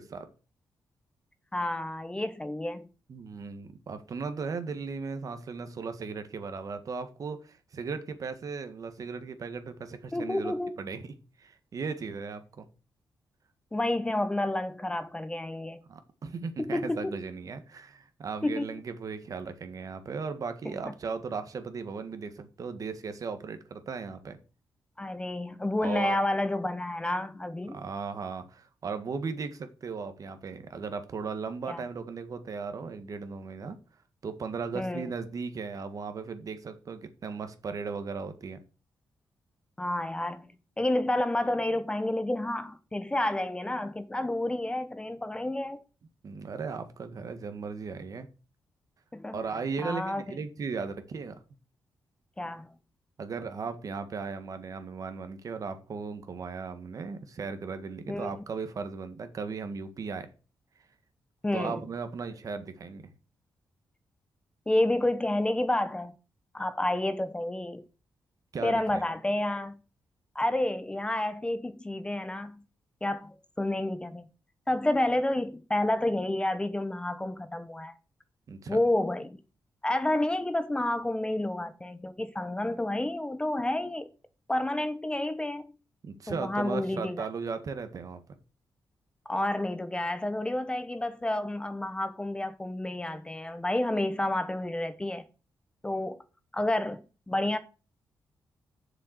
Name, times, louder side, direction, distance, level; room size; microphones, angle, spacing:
voice 1, 1.5-2.9 10.1-10.7 13.7-15.8 16.6-17.1 18.4-18.7 20.6-20.7 25.0-27.8 31.7-31.8 34.7-35.1 39.8-40.5 40.8-45.8 49.1-49.4 49.8-50.4 52.4-52.7 58.1-58.4 61.4-61.8 64.7-66.1 66.5-67.8 68.6-69.8 70.3-72.6 73.0-74.3 74.7-77.9 78.7-79.4 79.8-84.1 84.5-85.7 86.3-87.3 89.3-95.2 95.8-96.2 96.5-97.6, left 1 dB, 15° left, 0.9 m, -30 dB
voice 2, 3.1-12.7 15.9-24.4 25.8-26.2 27.7-33.8 34.2-38.6 46.2-48.3 49.3-51.4 53.2-60.3 61.5-63.1 68.5-68.8 78.5-78.8 86.0-88.4, right 5 dB, 50° right, 1.7 m, -37 dB
7.5 x 6.9 x 6.6 m
cardioid pair, 120°, 7 cm